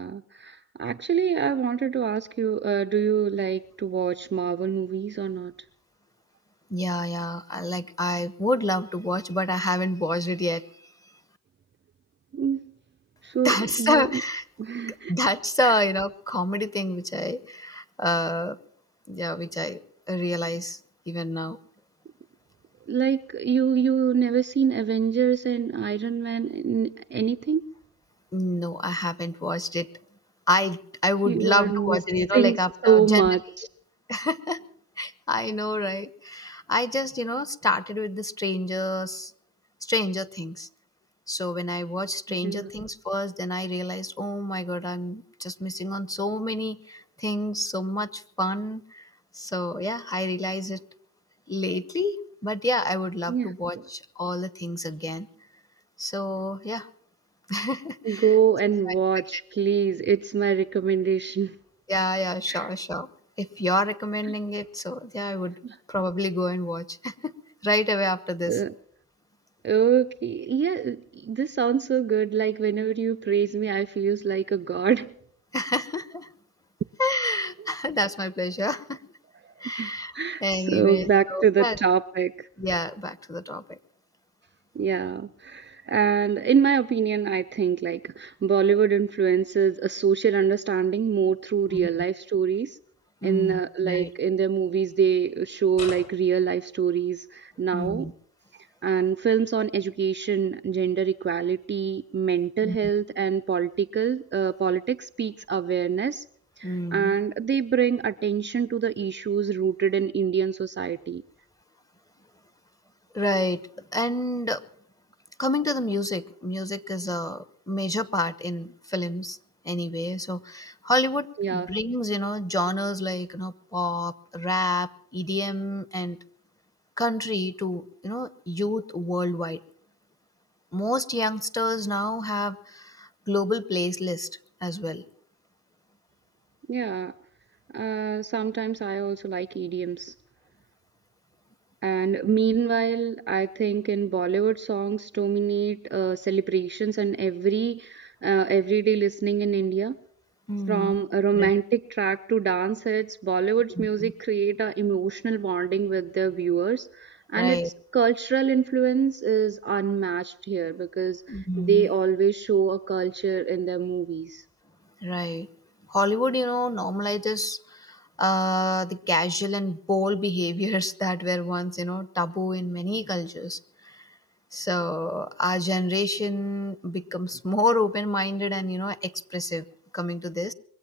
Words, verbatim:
Uh, Actually, I wanted to ask you, uh, do you like to watch Marvel movies or not? Yeah, yeah. I- Like I would love to watch, but I haven't watched it yet. Mm, So That's a you, that's a you know comedy thing which I, uh, yeah, which I realize even now. like you, you never seen Avengers and Iron Man in anything? No, I haven't watched it. I I would You are love to watch it. You know, missing like after so much. generally, I know, right? I just you know started with the strangers, Stranger Things. So when I watched Stranger Yeah. Things first, then I realized, oh my god, I'm just missing on so many things, so much fun. So yeah, I realized it lately. But yeah, I would love to Yeah. watch all the things again. So yeah, Go that's and my watch, please. It's my recommendation. yeah, yeah, sure, sure. If you're recommending it, so yeah, I would probably go and watch right away after this. Uh, okay. Yeah, this sounds so good. Like whenever you praise me, I feels like a god. That's my pleasure. So Anyway, back so to the yeah, topic. yeah, back to the topic. Yeah. And in my opinion, I think like Bollywood influences a social understanding more through real life stories. In Mm, uh, right. like in their movies, they show like real life stories Mm, now, and films on education, gender equality, mental health, and political uh, politics speaks awareness, mm, and they bring attention to the issues rooted in Indian society. right. And coming to the music, music is a major part in films anyway. So Hollywood Yeah. brings, you know, genres like, you know, pop, rap, E D M, and country to, you know, youth worldwide. Most youngsters now have global playlist as well. Yeah, uh, sometimes I also like E D Ms. And meanwhile, I think in Bollywood songs dominate uh, celebrations and every uh, everyday listening in India. Mm, From a right. romantic track to dance hits, Bollywood's music create a emotional bonding with their viewers, and Right. its cultural influence is unmatched here because they Mhm. always show a culture in their movies. Right. Hollywood, you know, normalizes uh, the casual and bold behaviors that were once, you know, taboo in many cultures. So our generation becomes more open minded and, you know, expressive coming to this.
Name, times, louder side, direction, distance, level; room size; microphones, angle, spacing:
voice 1, 0.0-5.5 12.3-12.7 13.2-14.1 14.6-15.1 15.6-15.7 22.9-27.6 31.3-32.0 32.3-32.6 32.8-33.7 42.4-42.7 53.3-53.5 58.1-61.6 62.5-62.7 65.6-65.8 68.5-68.7 69.6-75.1 79.6-82.5 84.7-92.8 93.2-98.1 98.8-106.2 106.6-111.2 121.4-121.7 136.7-137.1 137.7-140.1 141.8-150.0 150.7-164.4, right 8 dB, 30° right, 0.5 m, -24 dB
voice 2, 6.7-10.7 13.4-14.4 15.1-18.6 19.1-19.8 20.1-20.8 21.1-21.6 28.3-29.9 30.5-33.3 34.1-34.6 35.0-39.3 39.8-40.7 41.3-49.1 49.3-50.8 51.5-52.2 52.4-55.3 56.0-56.9 57.5-58.3 58.9-59.0 59.3-59.4 61.9-63.1 63.4-65.6 65.9-67.3 67.6-68.6 75.5-76.3 77.0-79.0 79.6-80.1 80.4-81.8 82.6-83.8 91.7-91.9 93.2-94.1 97.7-98.1 102.6-102.8 106.6-107.2 113.1-113.6 113.9-114.6 115.4-119.4 119.6-126.2 127.0-129.6 130.7-134.3 134.6-135.1 150.5-151.0 151.3-151.5 153.8-154.1 157.4-157.7 161.3-161.9 165.0-165.5 165.9-174.1 174.5-179.6 179.9-180.5, left 1 dB, 10° left, 1.0 m, -28 dB
sound 1, 95.7-96.4 99.5-99.6, left 5 dB, 45° left, 6.0 m, -37 dB
23.0 x 8.2 x 7.2 m
supercardioid pair, 70°, 39 cm